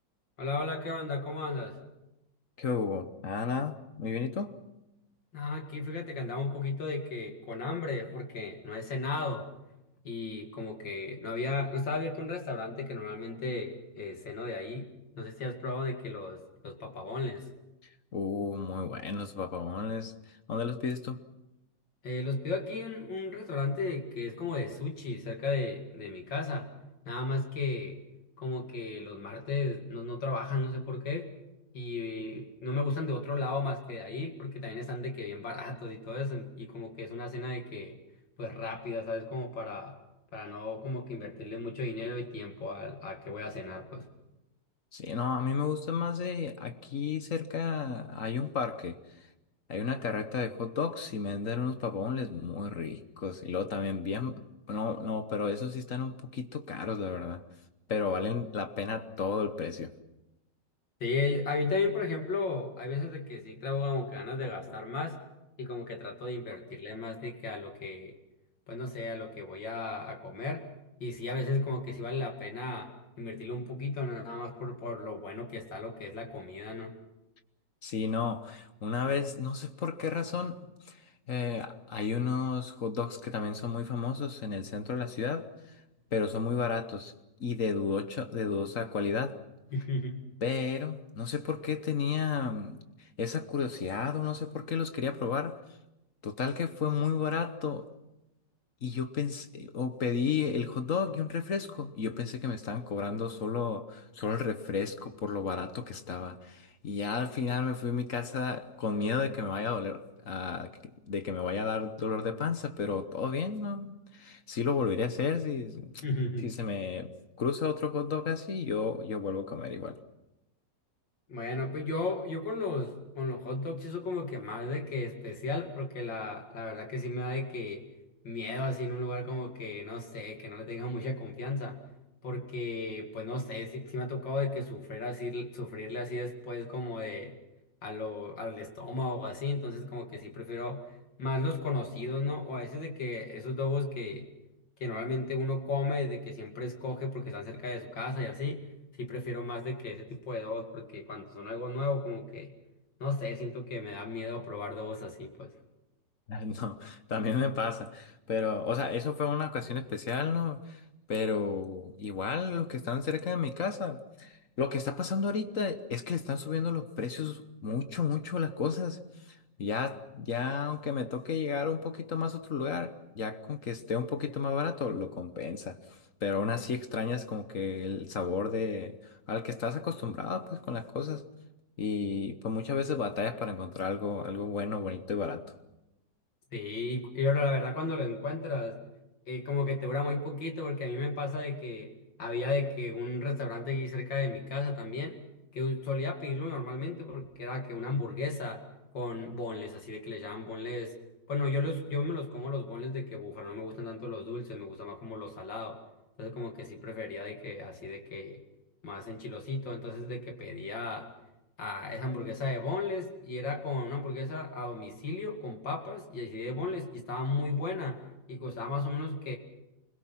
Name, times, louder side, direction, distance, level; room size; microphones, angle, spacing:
voice 1, 0.4-1.7 5.3-9.5 10.0-17.4 22.0-26.7 27.0-28.0 28.4-31.3 31.7-38.0 38.4-40.0 40.3-44.1 61.0-65.2 65.6-68.1 68.7-70.7 71.0-72.9 73.2-77.0 89.7-90.2 116.0-116.5 121.3-127.8 128.2-131.8 132.2-137.4 137.8-144.3 144.8-148.7 149.0-152.5 153.0-155.5 186.5-188.8 189.3-191.9 192.2-195.2 195.5-198.6 198.9-201.0 201.3-205.8 206.2-208.4 208.8-211.1 211.6-218.0 218.3-219.4, left 3 dB, 90° left, 3.1 m, -34 dB
voice 2, 2.6-4.6 18.1-20.1 20.5-21.2 44.9-49.0 49.7-57.4 57.9-59.9 77.8-81.0 81.3-85.5 86.1-87.1 87.4-89.4 90.4-92.8 93.2-95.6 96.2-97.9 98.8-116.0 116.4-117.1 117.4-120.0 156.3-160.8 161.1-169.0 169.3-181.2 181.8-185.5, left 5 dB, 50° left, 1.3 m, -32 dB
28.5 x 21.5 x 5.9 m
omnidirectional pair, 1.9 m